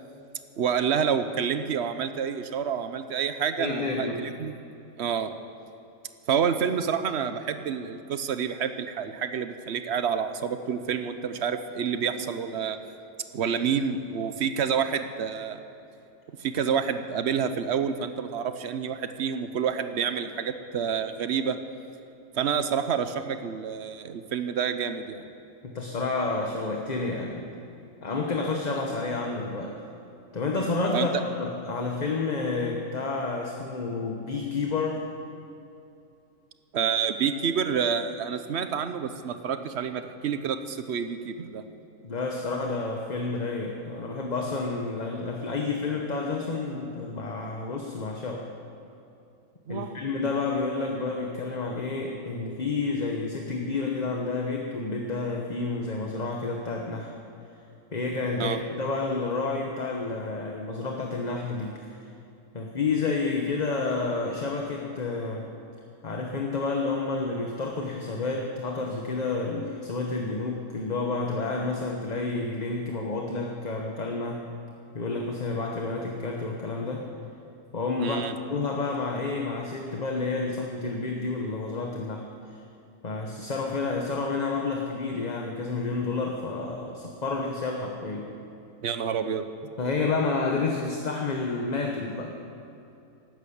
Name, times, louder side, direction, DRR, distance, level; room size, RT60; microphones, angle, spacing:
voice 1, 0.6-4.5 5.0-5.3 6.3-12.8 13.3-15.6 16.4-21.6 22.3-25.2 30.9-31.1 36.7-41.6 49.7-50.0 58.4-58.6 78.0-78.4 88.8-89.4, right 7 dB, 55° right, 9 dB, 1.0 m, -28 dB
voice 2, 3.6-4.3 25.6-27.5 28.0-29.8 30.3-35.0 42.0-48.5 49.7-57.1 57.9-62.1 62.5-65.5 66.0-74.5 74.9-77.1 77.7-78.2 78.5-82.6 83.0-88.3 89.8-92.3, left 3 dB, 35° left, 1 dB, 1.2 m, -30 dB
12.5 x 12.5 x 8.5 m, 2.7 s
omnidirectional pair, 1.4 m